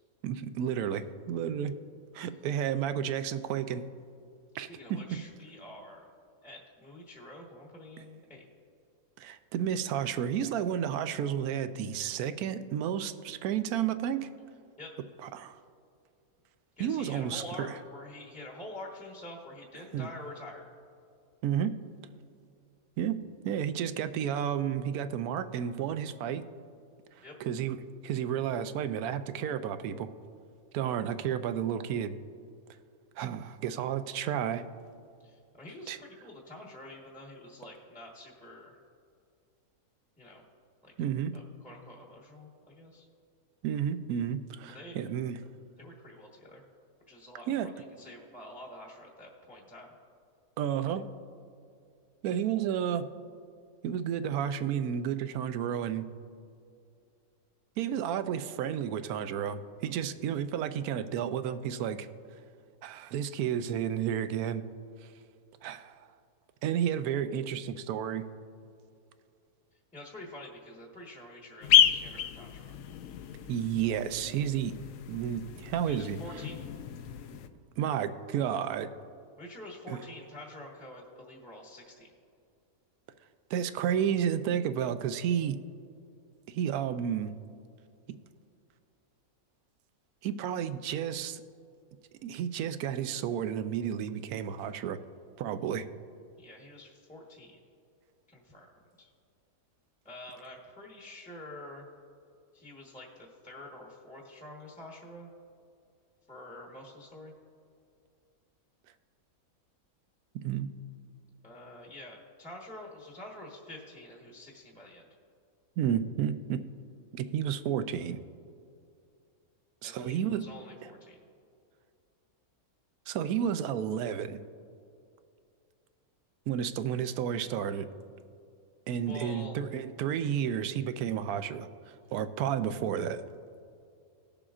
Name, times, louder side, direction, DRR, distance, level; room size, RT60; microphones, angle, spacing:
voice 1, 0.2-1.8 2.1-3.8 4.5-5.0 9.2-14.3 15.3-15.6 16.8-17.8 19.9-20.1 21.4-21.8 23.0-26.4 27.4-27.8 28.0-30.1 30.7-32.2 33.2-34.6 35.9-36.0 41.0-41.3 43.6-45.4 47.5-47.7 50.6-51.1 52.2-53.1 53.8-56.1 57.8-62.1 62.8-64.6 65.6-66.0 66.6-68.3 73.5-74.8 75.1-76.2 77.8-78.9 79.9-80.0 83.5-85.6 86.5-87.3 90.2-91.4 92.2-95.0 95.4-95.9 110.3-110.7 115.8-116.6 117.1-118.2 119.8-120.4 123.1-124.4 126.5-127.9 128.9-133.2, right 9 dB, 80° right, 10 dB, 1.1 m, -31 dB
voice 2, 4.7-6.0 6.4-8.5 14.8-14.9 16.8-20.7 27.2-27.3 35.2-38.8 40.2-40.4 40.8-40.9 41.3-43.1 44.7-45.0 45.8-46.6 47.1-49.9 69.9-72.8 75.9-76.6 79.4-82.1 96.4-97.6 98.3-99.1 100.0-101.9 102.5-105.3 106.3-107.3 111.4-115.1 119.8-121.2 129.0-129.6, left 1 dB, 5° left, -3 dB, 1.0 m, -47 dB
sound 1, 71.6-77.5, left 9 dB, 70° left, 0.9 m, -30 dB
19.5 x 6.9 x 2.4 m, 2.4 s
omnidirectional pair, 1.6 m